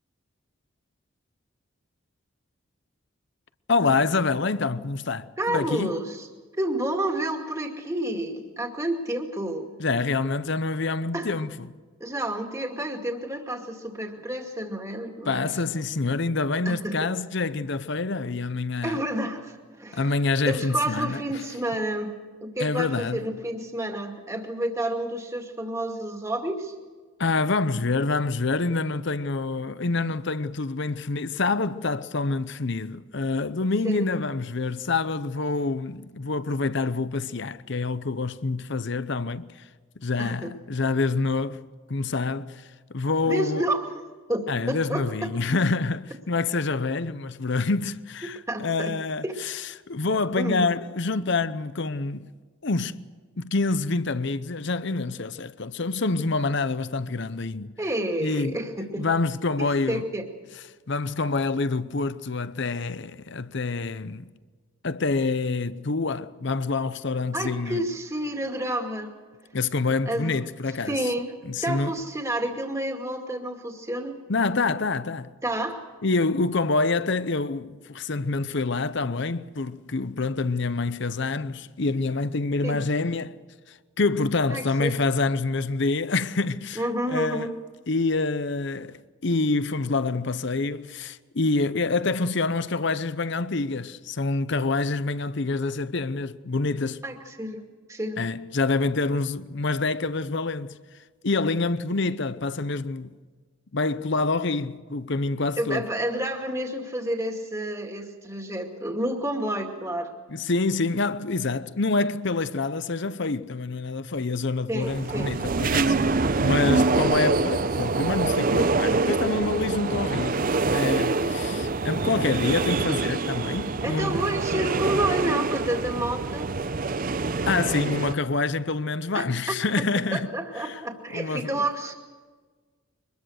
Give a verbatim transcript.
Olá, Isabela, então, como está? Por aqui? Carlos, que bom vê-lo por aqui. Há quanto tempo? Já, realmente já não havia há muito tempo. Já há um tempo. Bem, o tempo também passa super depressa, não é? Não é? Passa, sim senhor, ainda bem neste caso, que já é quinta-feira e É amanhã, verdade. amanhã já é Estamos fim de quase no semana. fim de semana. O que é É que vai fazer verdade. no fim de semana? Aproveitar um dos seus famosos hobbies? Ah, vamos ver, vamos ver, ainda não tenho, ainda não tenho tudo bem definido. Sábado está totalmente definido. Ah, domingo ainda Sim. vamos ver. Sábado vou, vou aproveitar, vou passear, que é algo que eu gosto muito de fazer também, já, já desde novo, como sabe. Desde Vou. não. Ah, é desde novinho. Não é que seja velho, mas pronto. Ah, vou apanhar, juntar-me com uns quinze, vinte amigos. Eu já, eu não sei ao certo quantos somos. Somos uma manada bastante grande ainda. E É. vamos de Isso é que comboio, é. vamos de comboio ali do Porto até, até, até Tua. Vamos lá a um Ai, que restaurantezinho. giro, adorava. Esse comboio é muito bonito, por acaso. Sim, Se está a não... funcionar. Aquilo meia volta não funciona? Não, tá, tá, tá. Tá? E o, o comboio até, eu recentemente fui lá também, porque pronto, a minha mãe fez anos e a minha mãe tem uma irmã Sim. gêmea, que portanto Ai, que também faz giro. anos no mesmo dia. Uhum, Eh, uhum. e, eh, e fomos lá dar um passeio. E eh, até funcionam as carruagens bem antigas, são carruagens bem antigas da C P mesmo, bonitas. Ai, que giro, que giro. É, já devem ter uns- umas décadas valentes. E a linha é muito bonita, passa mesmo, vai colado ao rio, o caminho quase Eu todo. adorava mesmo fazer esse, esse trajeto. No comboio, claro. Sim, sim, ah, exato. Não é que pela estrada seja feio, também não é nada feio. A zona de Douro é Sim, muito bonita, sim. por acaso. Mas de comboio, bom, primeiro não se tem que preocupar, depois também ali junto ao rio. É, é, qualquer dia tem que fazer também. Então vou encher o comboio, não, com tanta malta. Ah, sim, uma carruagem pelo menos vamos. Uma, Fica logo.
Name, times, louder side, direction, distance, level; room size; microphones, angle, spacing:
voice 1, 3.7-6.0 9.8-11.7 15.3-19.0 19.9-21.2 22.6-23.2 27.2-39.5 40.0-41.6 41.9-43.7 44.5-52.3 52.6-53.0 53.4-57.7 58.2-60.0 60.9-64.3 64.8-67.9 69.5-71.0 71.4-71.9 74.3-75.3 76.0-83.4 83.7-86.8 87.1-87.5 87.9-97.0 98.2-100.8 101.2-103.1 103.7-105.9 110.3-120.4 120.7-124.1 127.4-130.3 130.6-130.8 131.1-131.7, left 3 dB, 55° left, 0.8 m, -27 dB
voice 2, 5.4-6.3 6.6-9.7 11.1-11.3 12.0-15.5 16.7-17.1 18.8-20.1 20.5-22.1 22.4-26.7 33.8-34.1 40.2-40.5 43.3-44.0 44.3-45.4 48.2-48.9 49.2-49.3 50.3-50.7 57.8-59.1 59.9-60.2 67.3-69.1 70.1-70.3 70.8-74.2 75.4-75.8 82.6-82.8 84.5-84.9 86.8-87.5 97.0-97.6 97.9-98.2 105.6-110.1 114.7-115.3 123.8-126.5 129.1-129.5 130.1-131.9, right 1 dB, 15° right, 2.3 m, -29 dB
sound 1, 114.8-128.1, right 3 dB, 40° right, 0.6 m, -25 dB
24.5 x 21.0 x 6.5 m
head